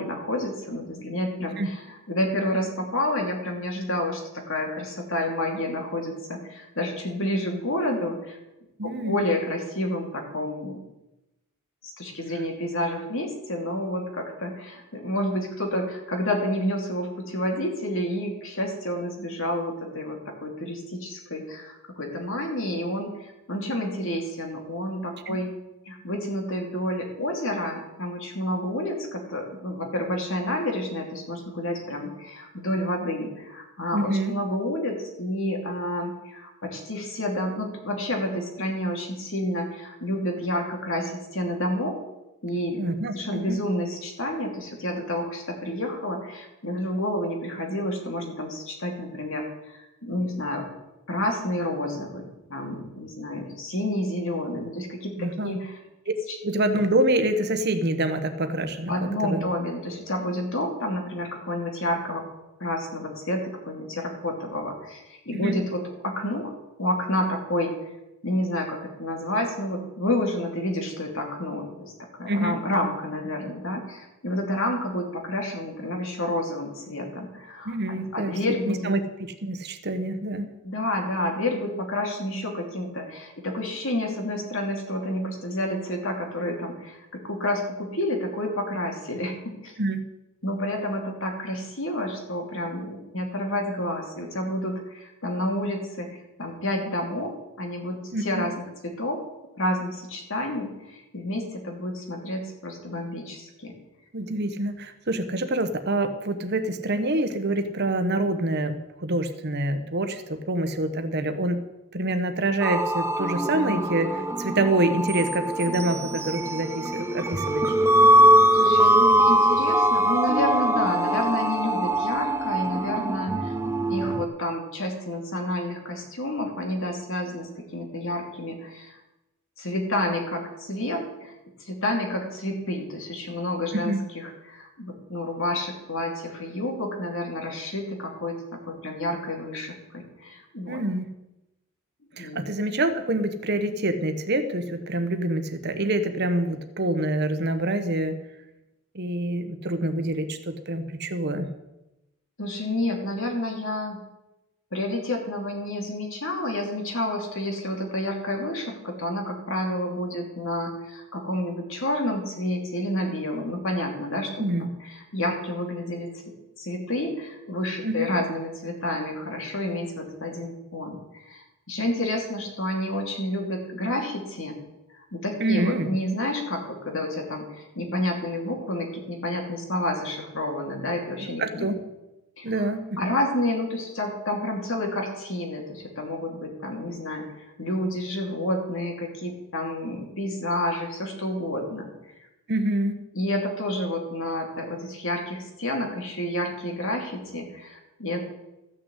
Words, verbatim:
находится. Ну, то есть для меня это прям, когда я первый раз попала, я прям не ожидала, что такая красота и магия находится даже чуть ближе к городу, в М. более красивом таком с точки зрения пейзажа месте, но вот как-то, может быть, кто-то когда-то не внес его в путеводители, и, к счастью, он избежал вот этой вот такой туристической какой-то мании. И он, он чем интересен? Он Чем? такой вытянутый вдоль озера, там очень много улиц, кото- ну, во-первых, большая набережная, то есть можно гулять прям вдоль воды. А, очень Мгм. много улиц, и а, почти все дом- ну, т- вообще в этой стране очень сильно любят ярко красить стены домов, и Мгм. совершенно Мгм. безумное сочетание. То есть вот я до того, как сюда приехала, мне даже в голову не приходило, что можно там сочетать, например, ну, не знаю, красный и розовый, там, не знаю, синий и зеленый. Ну, то есть какие-то такие Ага. Быть в одном доме или это соседние дома так в покрашены? Как это одном вы? доме. Ну, то есть у тебя будет дом, там, например, какого-нибудь яркого красного цвета, какого-нибудь терракотового, и будет Мгм. вот окно, у окна такой, я не знаю, как это назвать, ну вот выложено, ты видишь, что это окно, то есть такая рам- Мгм. рамка, наверное, да, и вот эта рамка будет покрашена, например, еще розовым цветом, а, Мгм. а Да, дверь действительно, не будет. самое типичное сочетание, да. Да, да, дверь будет покрашена еще каким-то. И такое ощущение, с одной стороны, что вот они просто взяли цвета, которые там, какую краску купили, такой и покрасили. М. Но при этом это так красиво, что прям не оторвать глаз. И у тебя будут там на улице там пять домов, они будут все Мгм. разных цветов, разных сочетаний, и вместе это будет смотреться просто бомбически. Удивительно. Слушай, скажи, пожалуйста, а вот в этой стране, если говорить про народное художественное творчество, промысел и так далее, он примерно отражает, э, тот же самый, э, цветовой интерес, как в тех домах, о которых ты записа описываешь? Слушай, ин интересно. Ну, наверно, да. Наверно, они любят ярко, и, наверно, их вот там части национальных костюмов, они, да, связаны с какими-то яркими цветами, как цвет, и цветами, как цветы. То есть очень много Мгм. женских вот, ну, рубашек, платьев и юбок, наверно, расшиты какой-то такой прям яркой вышивкой. Вот. М. А ты замечал какой-нибудь приоритетный цвет, то есть вот прям любимые цвета? Или это прям вот полное разнообразие и трудно выделить что-то прям ключевое? Слушай, нет, наверно, я приоритетного не замечала. Я замечала, что если вот эта яркая вышивка, то она, как правило, будет на каком-нибудь черном цвете или на белом. Ну, понятно, да, чтобы там М. ярко выглядели цве- цветы, вышитые Мгм. разными цветами, хорошо иметь вот этот один фон. Еще интересно, что они очень любят граффити. Ну, такие вот, М. не знаешь, как вот, когда у тебя там непонятными буквами какие-то непонятные слова зашифрованы, да, и ты вообще не А что? понимаешь. Да. А разные, ну, то есть у тебя там прям целые картины, то есть это могут быть там, не знаю, люди, животные, какие-то там пейзажи, все что угодно. Мгм. И это тоже вот на та- вот этих ярких стенах еще и яркие граффити.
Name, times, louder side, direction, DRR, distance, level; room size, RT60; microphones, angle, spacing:
voice 1, 0.0-8.4 8.8-10.8 11.8-25.5 25.9-41.9 42.4-42.8 43.1-50.7 51.1-55.8 58.9-62.2 62.6-66.5 66.8-67.7 68.2-71.9 72.2-78.9 80.6-89.8 90.4-96.1 96.4-99.2 99.6-103.7 118.5-123.5 123.9-129.0 129.6-131.3 131.6-140.8 142.2-142.4 152.4-154.0 154.7-166.1 166.6-174.6 175.1-181.7 182.4-182.5 183.0-187.2 187.6-191.9 193.1-198.2, left 1 dB, 60° left, 2 dB, 2.9 m, -29 dB
voice 2, 8.8-9.2 25.3-25.4 33.9-34.4 42.8-43.6 55.2-55.6 56.4-59.4 65.3-65.6 72.3-72.6 77.6-78.4 78.6-80.5 89.8-90.0 98.1-98.5 104.1-111.6 111.9-117.7 133.9-134.0 140.7-141.1 142.2-148.2 148.9-151.5 164.4-164.7 167.8-168.1 175.4-175.9 181.4-181.7 182.4-183.0 192.5-193.0, right 1 dB, 50° right, 8 dB, 1.2 m, -26 dB
sound 1, 112.6-124.2, right 1 dB, 10° right, 0.7 m, -22 dB
14.5 x 6.4 x 8.2 m, 0.96 s
head